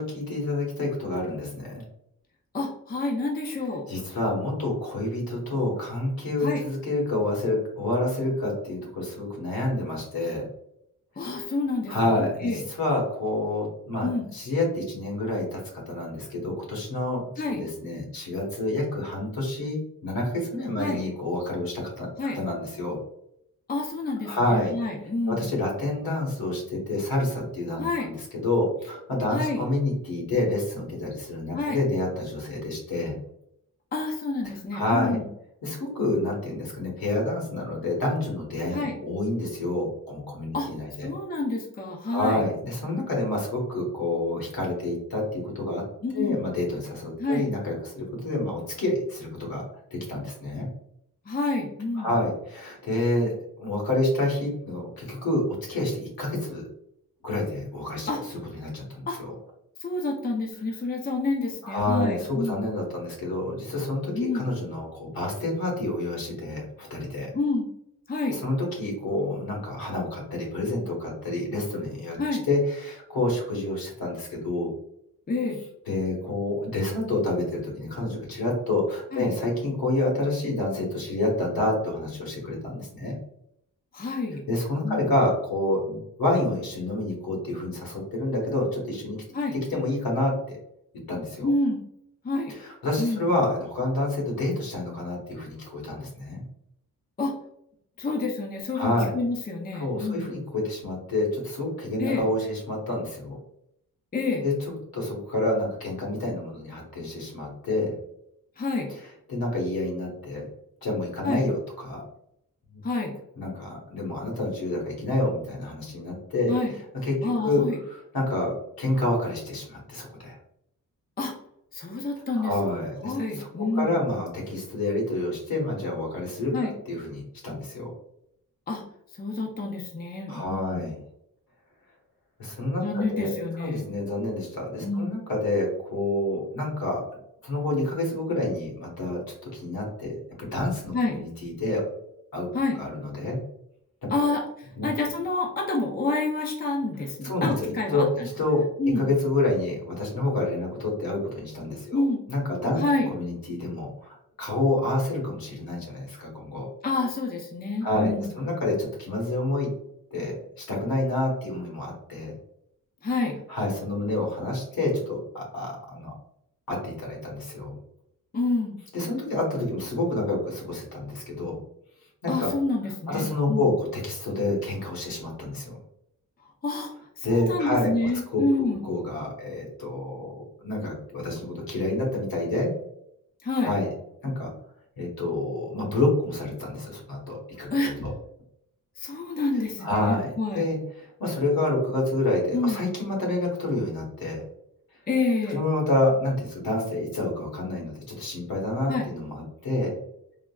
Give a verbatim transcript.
聞いていただきたいことがあるんですね。あ、はい、何でしょう？実は元恋人と関係をはい。続けるか終わせる終わらせるかっていうところすごく悩んでまして。ああ、そうなんですか。はい。ええ。実はこう、まあ、うん。知り合っていちねんぐらい経つ方なんですけど、今年のそうはい。ですね、しがつ、約半年、ななかげつぐらい前はい。にこうお別れをした方はい。方なんですよ。ああ、そうなんですね。はい。はい。うん。私ラテンダンスをしてて、サルサっていうダンスはい。なんですけど、ま、ダンスはい。コミュニティでレッスンを受けたりする中はい。で出会った女性でして。ああ、そうなんですね。うはい。ん。で、すごく何て言うんですかね、ペアダンスなので、男女の出会いもはい。多いんですよ、このコミュニテあ、ィ内で。そうなんですか。はい。はい。で、その中で、ま、すごくこう惹かれていったっていうことがあって、うん。ま、デートに誘ったり、はい。仲良くすることで、ま、お付き合いすることができたんですね。はい。うん。はい。で、お別れした日の結局お付き合いしていっかげつぐらいでお別れしちゃあ、うすることになっちゃったんであ、すよ。そうだったんですね。それは残念ですね。はい、はい。すごく残うん。念だったんですけど、実はその時、うん。彼女のこうバースデーパーティーをお祝いしてて、ふたりで。うん。はい。その時、こうなんか花を買ったり、プレゼントを買ったり、レストラン予約はい。して、こう食事をしてたんですけど。ええ。で、こうデザートを食べてる時に彼女がちらっと、ね、はい。最近こういう新しい男性と知り合ったんだってお話をしてくれたんですね。はい。で、その彼うん。がこう、ワインを一緒に飲みに行こうっていう風に誘ってるんだけど、ちょっと一緒にきて行っはい。てきてもいいかなって言ったんですよ。うん。はい。う私それん。は他の男性とデートしたいのかなっていう風に聞こえたんですね。あ、そうですよね。そういう風に聞はい。こえますよね。そう、そういう風うん。に聞こえてしまって、ちょっとすごく怪げなええ。顔をしてしまったんですよ。ええ。で、ちょっとそこからなんか喧嘩みたいなものに発展してしまって。はい。で、なんか言い合いになって、じゃあもう行かはい。ないよとか、はい。なんか、でもあなたの自由だから行きなよみたいな話になって、はい。ま、結ああ、局はい。なんか喧嘩別れしてしまって、そこで。あ、そうだったんですか。はい。で、はい。そこから、うん。ま、テキストでやり取りをして、ま、じゃあお別れするかはい。っていう風にしたんですよ。あ、そうだったんですね。うん。はい。その残念で中で、すよね。そうですね、残念でした。で、そのうん。中で、こう、なんか、その後にかげつごぐらいにまたちょっと気になって、やっぱりダンスのコはい。ミュニティで会うこはい。とがあるので、やっぱああ、あ、りね。じゃ、その後もお会いはしたんですね。そうなんですよ。会う機会はあっ一度たんですか？一度うん。いっかげつごぐらいに私の方から連絡を取って会うことにしたんですよ。うん。なんかダンスはい。のコミュニティでも、顔を合わせるかもしれないじゃないですか、今後。ああ、そうですね。うはい。ん。その中でちょっと気まずい思いってしたくないなっていう思いもあって。はい。はい、その旨を話して、ちょっと、あああの、会っていただいたんですよ。うん。で、その時会った時もすごく仲良く過ごせたんですけど、なんあ、か、そうなんですまたね。その後、うん。こうテキストで喧嘩をしてしまったんですよ。あ、そうで、なんではい、ま、すね。うこう向ん。こうが、えっと、なんか私のこと嫌いになったみたいで、はい。はい、なんか、えっと、ま、ブロックもされたんですよ、その後、いっかげつごと。そうなんですね。はい。はい。で、ま、それがろくがつぐらいで、ま、うん。最近また連絡取るようになって、ええええ。それもまた、何て言うんですか、ダンスでいつ会うか分かんないので、ちょっと心配だなっはい。ていうのもあって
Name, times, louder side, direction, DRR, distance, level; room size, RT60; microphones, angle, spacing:
voice 1, 0.0-1.9 3.9-10.5 11.9-17.2 17.5-23.0 24.2-24.7 25.3-33.2 34.7-35.2 35.6-41.1 42.1-45.8 46.1-49.6 50.1-50.7 51.9-56.7 57.2-59.4 61.6-67.3 68.3-72.2 72.4-74.7 75.9-83.2 84.5-89.2 89.5-90.3 91.1-91.5 92.5-96.4 98.7-99.1 99.7-103.4 104.4-104.5 104.9-107.9 109.3-110.4 110.8-112.0 112.7-112.8 113.4-116.5 117.0-120.4 122.4-123.5 123.7-126.5 126.9-127.9 130.3-131.0 132.4-133.3 133.6-137.0 137.4-139.2 139.5-141.8 142.3-142.5 142.8-143.4 144.0-144.3 144.8-144.9 147.2-148.1 148.4-148.7 149.0-152.8 153.1-156.7 157.8-159.7 160.1-162.3 163.5-166.1 166.7-167.8 168.9-171.6 172.2-172.5 173.1-175.8 177.2-178.4 178.8-182.7 183.6-183.9 184.2-184.5 185.0-188.1 189.8-194.4 195.5-200.0, left 2 dB, 80° left, -2 dB, 1.2 m, -28 dB
voice 2, 2.5-3.8 6.4-6.6 11.2-12.6 14.0-14.3 17.4-17.6 20.8-21.0 22.2-22.4 23.7-25.5 27.8-28.1 29.3-29.6 31.5-31.8 33.9-35.2 38.7-39.0 40.5-40.7 41.0-42.4 46.0-46.4 47.2-47.5 51.3-52.1 58.1-58.2 59.1-59.2 59.8-62.6 64.1-64.4 67.3-67.7 68.1-68.4 72.2-72.4 75.3-75.6 79.1-79.2 83.9-84.4 84.8-85.1 89.3-89.5 91.4-91.8 92.2-92.5 93.0-93.2 97.2-97.3 98.0-100.3 102.0-102.2 104.1-104.4 108.6-108.9 111.2-111.5 112.8-113.1 116.5-116.7 117.2-117.8 121.2-121.3 121.7-123.9 126.5-126.7 128.7-128.8 129.2-130.9 132.8-133.9 134.8-135.1 140.9-141.2 142.5-142.8 144.1-144.4 144.8-148.3 148.8-149.0 151.9-152.2 152.8-153.1 156.8-158.3 163.0-163.4 168.3-168.8 172.3-173.7 176.6-176.9 177.2-178.8 183.4-183.7 187.7-188.1 189.0-190.7 192.5-192.8 195.1-195.6 198.9-199.1, left 3 dB, 25° left, 0 dB, 0.5 m, -28 dB
3.6 x 2.0 x 2.2 m, 0.75 s
wide cardioid pair, 115°, 35 cm